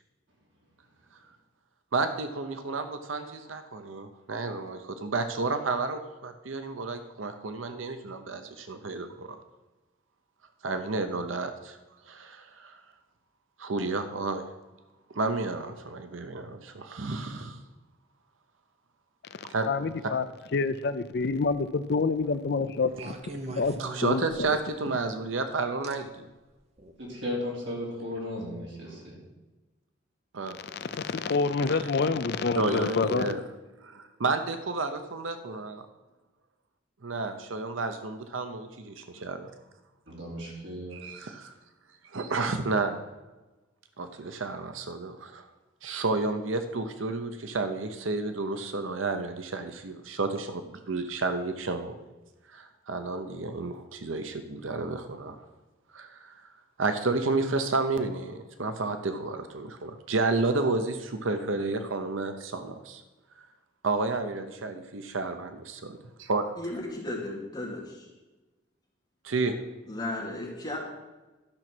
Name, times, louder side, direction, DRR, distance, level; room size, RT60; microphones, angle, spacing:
voice 1, 1.9-9.4 10.6-11.8 12.0-12.8 13.6-14.4 15.1-17.6 19.5-19.7 20.0-20.1 23.8-26.3 30.3-30.6 31.6-31.7 32.5-33.4 34.2-35.8 37.0-39.5 40.9-41.5 42.1-43.0 44.0-45.4 45.8-52.0 52.5-55.4 55.9-56.4 56.8-63.0 63.8-66.5 69.2-69.5, right 3 dB, 85° right, 8 dB, 0.8 m, -31 dB
voice 2, 19.7-20.2 20.5-23.1 23.5-23.7 24.0-24.5 30.7-33.3, left 4 dB, 55° left, 12 dB, 0.5 m, -27 dB
sound 1, 21.1-21.6 22.9-24.7 25.8-25.9 26.8-27.0, right 2 dB, 35° right, 0.8 m, -41 dB
voice 3, 27.0-29.2 40.1-41.3, left 1 dB, 70° right, -3 dB, 3.3 m, -36 dB
voice 4, 66.6-68.1 69.9-70.8, left 2 dB, 20° left, -4 dB, 2.5 m, -35 dB
12.0 x 6.1 x 6.1 m, 1.1 s
head